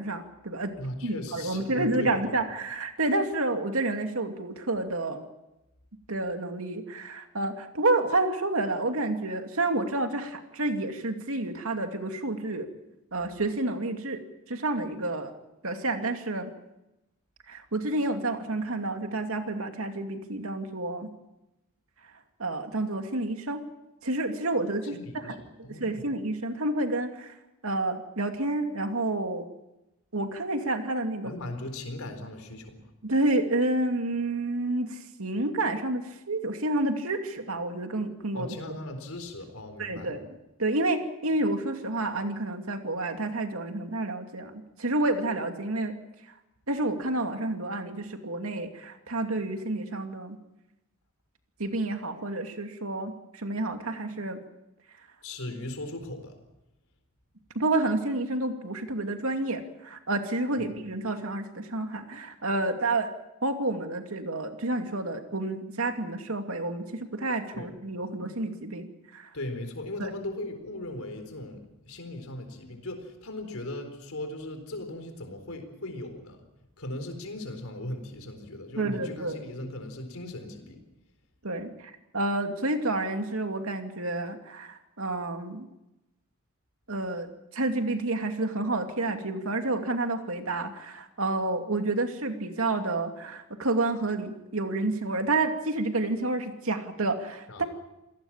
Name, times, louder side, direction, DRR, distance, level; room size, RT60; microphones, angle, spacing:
voice 1, 0.0-0.7 1.0-5.3 6.1-12.7 13.1-14.2 14.5-15.3 15.6-16.5 17.5-21.1 22.4-23.6 24.0-25.3 25.8-27.3 27.6-29.5 30.1-31.3 33.0-38.5 39.8-40.3 40.6-44.5 44.8-45.9 46.7-50.4 51.6-54.4 57.5-63.1 63.4-69.3 70.0-70.1 78.8-79.4 81.4-85.7 86.9-97.7, right 2 dB, 75° right, 5 dB, 2.6 m, -29 dB
voice 2, 0.8-2.4 24.8-25.4 25.6-26.1 31.2-32.9 38.3-40.1 55.2-56.4 60.6-60.7 67.5-67.7 69.3-76.4 76.8-80.8 97.5-97.7, left 1 dB, 80° left, 7 dB, 4.2 m, -38 dB
27.5 x 18.0 x 7.4 m, 0.94 s
head